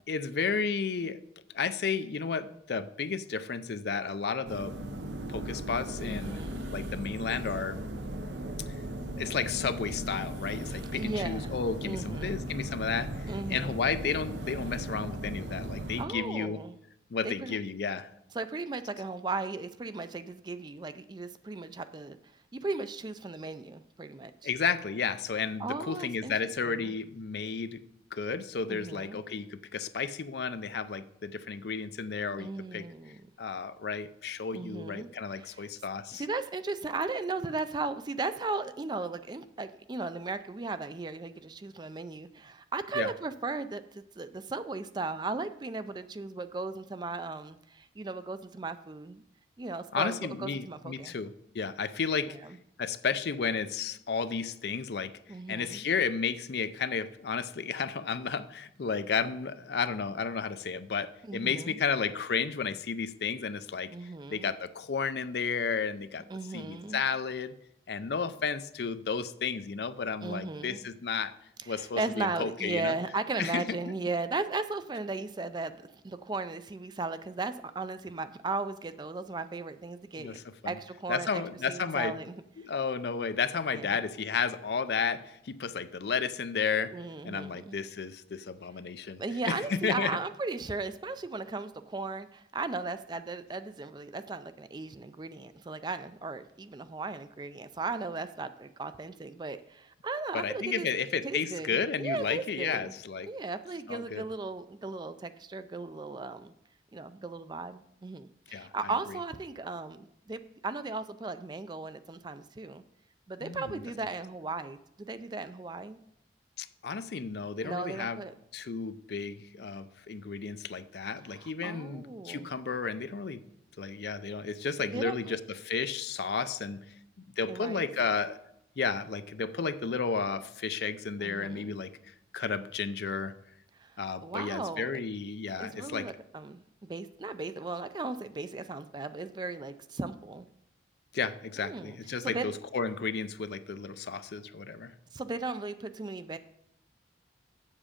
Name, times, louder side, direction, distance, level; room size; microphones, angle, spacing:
voice 1, 0.1-1.2 1.5-4.7 5.3-6.4 6.7-7.8 9.2-16.6 17.1-18.1 24.4-27.8 28.1-32.9 33.4-36.2 42.9-43.1 49.9-52.4 52.8-55.2 55.5-63.9 64.3-66.2 66.5-67.5 67.9-71.3 71.7-73.0 73.4-73.8 80.2-80.8 81.1-82.2 82.6-87.0 87.2-89.2 89.5-90.1 100.3-103.3 103.9-104.2 108.5-108.7 113.4-113.8 116.6-118.2 118.5-123.4 123.8-126.8 127.4-128.4 128.8-133.3 134.0-136.1 141.1-144.9, left 5 dB, 65° left, 0.5 m, -32 dB
sound 1, 4.5-16.1, right 1 dB, 85° right, 0.9 m, -37 dB
voice 2, 6.1-6.7 11.0-11.6 11.8-12.5 13.3-13.8 16.0-16.8 17.2-17.6 18.3-22.2 22.5-24.5 25.6-26.3 26.6-26.9 28.7-29.2 32.4-33.3 34.5-35.7 36.1-49.2 49.6-51.2 52.3-52.4 55.3-55.8 61.2-61.8 63.9-64.5 66.3-67.0 70.2-70.9 71.6-75.7 76.0-80.4 80.7-81.4 81.7-82.3 83.7-84.0 86.9-87.8 89.2-100.9 101.2-102.9 103.3-106.5 106.9-112.8 113.3-116.0 117.6-118.3 121.2-122.5 124.9-125.4 127.5-127.9 131.2-131.7 133.8-134.9 135.6-140.5 141.6-142.0 142.2-142.5 145.1-146.4, right 3 dB, 25° right, 0.3 m, -37 dB
7.6 x 7.4 x 5.0 m
head